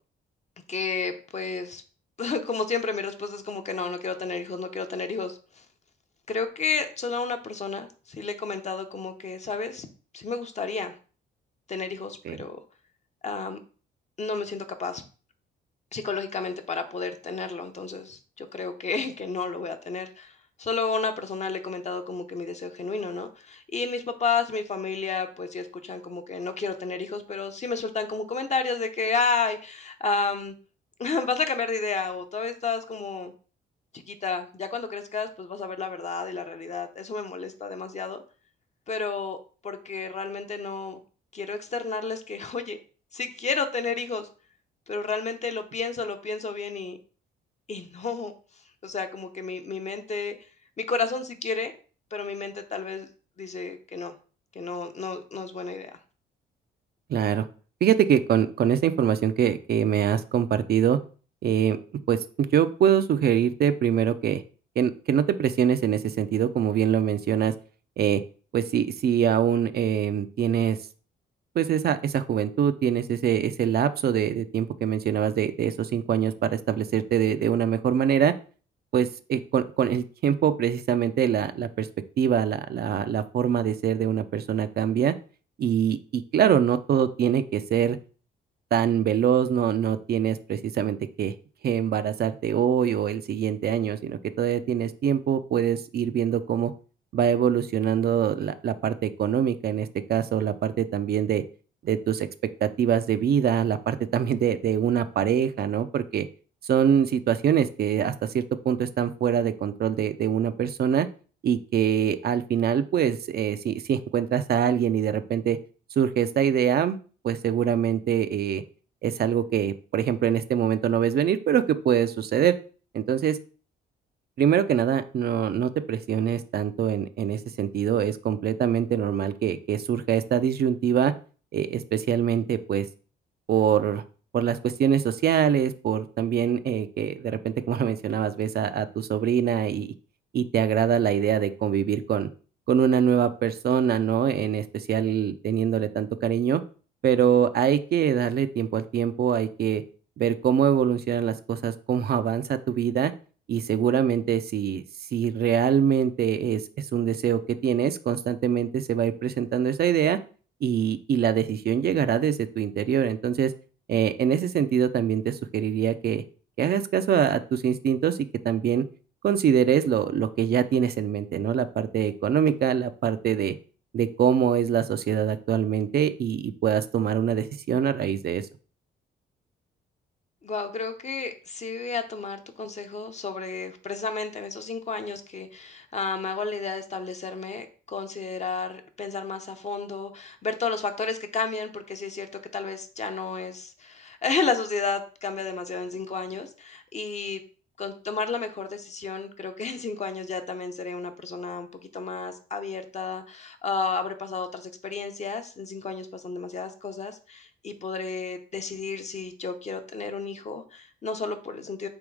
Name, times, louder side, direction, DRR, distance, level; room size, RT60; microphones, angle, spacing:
voice 1, 0.7-1.8 2.2-5.6 6.3-9.9 10.1-10.9 11.7-12.6 13.2-13.6 14.2-15.0 15.9-20.3 20.6-30.5 31.0-33.3 33.9-38.2 38.9-39.4 39.6-41.0 41.3-42.8 43.1-44.3 44.9-47.0 47.7-48.3 48.8-50.4 50.8-51.7 52.1-53.1 53.4-54.1 54.5-56.0 180.4-197.4 197.8-201.7 201.9-211.9, left 4 dB, 35° left, 8 dB, 0.7 m, -31 dB
voice 2, 57.1-57.5 57.8-61.0 61.4-61.8 62.1-62.2 62.5-64.4 64.8-67.5 68.0-68.2 68.5-70.8 71.6-78.3 78.9-81.9 82.2-85.1 85.6-88.0 88.7-91.3 91.6-96.7 97.1-101.4 101.8-102.3 102.6-106.3 106.6-111.1 111.4-115.6 116.0-117.0 117.2-118.6 119.0-122.5 122.9-123.4 124.4-131.1 131.5-132.9 133.5-134.0 134.3-139.9 140.3-142.3 142.7-146.6 147.0-149.8 150.2-153.1 153.5-154.8 155.1-156.6 156.9-160.2 160.6-163.5 163.9-166.2 166.6-168.2 168.4-168.8 169.2-173.5 173.9-178.4, right 9 dB, 50° right, 11 dB, 0.4 m, -24 dB
3.5 x 3.0 x 4.7 m, 0.38 s
cardioid pair, 90°, 20 cm